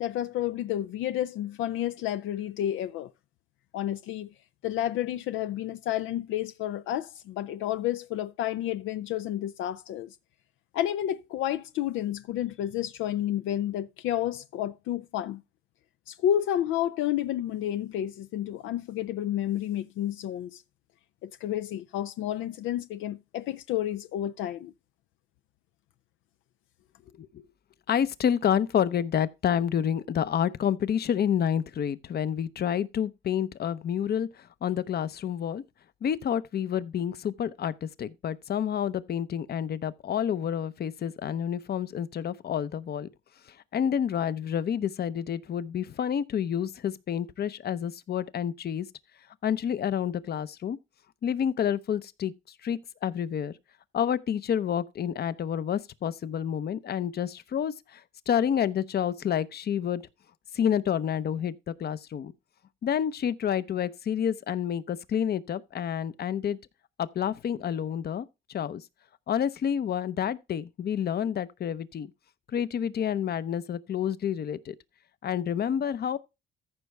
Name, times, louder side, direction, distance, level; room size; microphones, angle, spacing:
voice 1, 0.0-3.1 3.7-4.3 4.6-10.1 10.7-15.4 16.1-20.6 21.2-24.7, left 12 dB, 85° left, 0.5 m, -30 dB
voice 2, 27.9-35.6 36.0-43.1 43.5-48.9 49.4-50.8 51.2-52.3 52.6-53.5 53.9-60.0 60.5-62.3 62.8-66.6 67.0-68.8 69.3-72.1 72.5-74.7 75.2-76.2, left 9 dB, 55° left, 0.8 m, -29 dB
14.5 x 5.4 x 3.3 m
cardioid pair, 90°, 20 cm